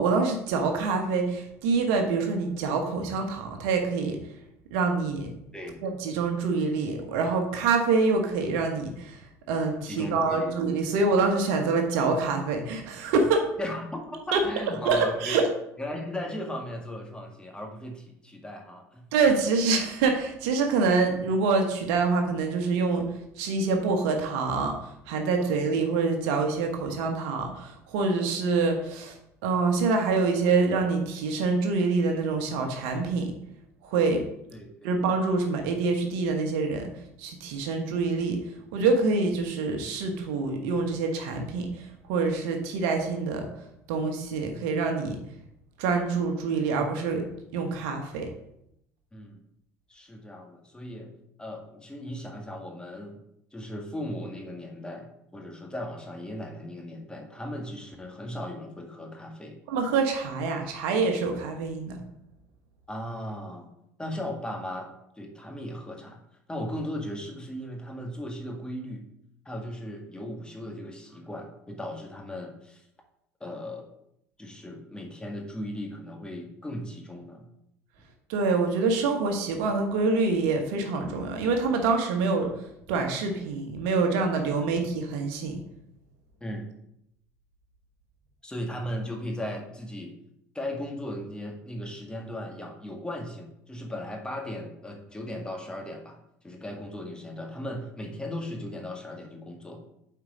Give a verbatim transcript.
我当时嚼咖啡，第一个，比如说你嚼口香糖，它也可以让你对，集中注意力，然后咖啡又可以让你嗯、呃集提中注意力。高注意力，所以我当时选择了嚼咖啡。哦，原原来是在这方面做了创新，而不是取取代哈。对，其实其实可能如果取代的话，可能就是用吃一些薄荷糖含在嘴里，或者嚼一些口香糖，或者是嗯，现在还有一些让你提升注意力的那种小产品，会对对，就是帮助什么 A D H D 的那些人去提升注意力。我觉得可以就是试图用这些产品或者是替代性的东西，可以让你专注注意力，而不是用咖啡。嗯，是这样的，所以呃，其实你想一想，我们就是父母那个年代，或者说再往上爷爷奶奶那个年代，他们其实很少有人会喝咖啡。他们喝茶呀，茶也是有咖啡因的。啊，但像我爸妈，对，他们也喝茶，但我更多的觉得是不是因为他们作息的规律，还有就是有午休的这个习惯，会导致他们，呃，就是每天的注意力可能会更集中呢？对，我觉得生活习惯和规律也非常重要，因为他们当时没有短视频，没有这样的流媒体横行。嗯，所以他们就可以在自己该工作的那间那个时间段养有惯性，就是本来八点呃九点到十二点吧，就是该工作的那个时间段，他们每天都是九点到十二点去工作。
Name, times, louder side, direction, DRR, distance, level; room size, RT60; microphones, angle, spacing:
voice 1, 0.0-4.2 4.7-5.3 5.8-9.2 9.5-13.4 14.3-14.4 14.8-15.5 19.1-23.1 23.4-24.8 25.1-29.1 29.4-33.3 33.8-34.2 34.8-36.9 37.2-38.4 38.7-41.7 42.1-43.5 43.9-45.2 45.8-47.2 47.5-48.3 59.7-62.0 78.3-82.5 82.9-85.6, right 4 dB, 75° right, 4 dB, 1.3 m, -26 dB
voice 2, 9.9-10.6 13.6-15.4 15.8-19.0 25.4-25.6 34.5-35.0 49.1-49.4 49.9-51.1 51.4-53.2 53.5-59.6 62.9-63.7 64.0-66.2 66.5-69.1 69.5-72.8 73.4-73.9 74.4-77.5 86.4-86.7 88.4-90.2 90.5-96.2 96.4-99.8, left 1 dB, 10° left, 1 dB, 1.9 m, -37 dB
8.0 x 4.7 x 5.0 m, 0.78 s
hypercardioid pair, 75°, 8 cm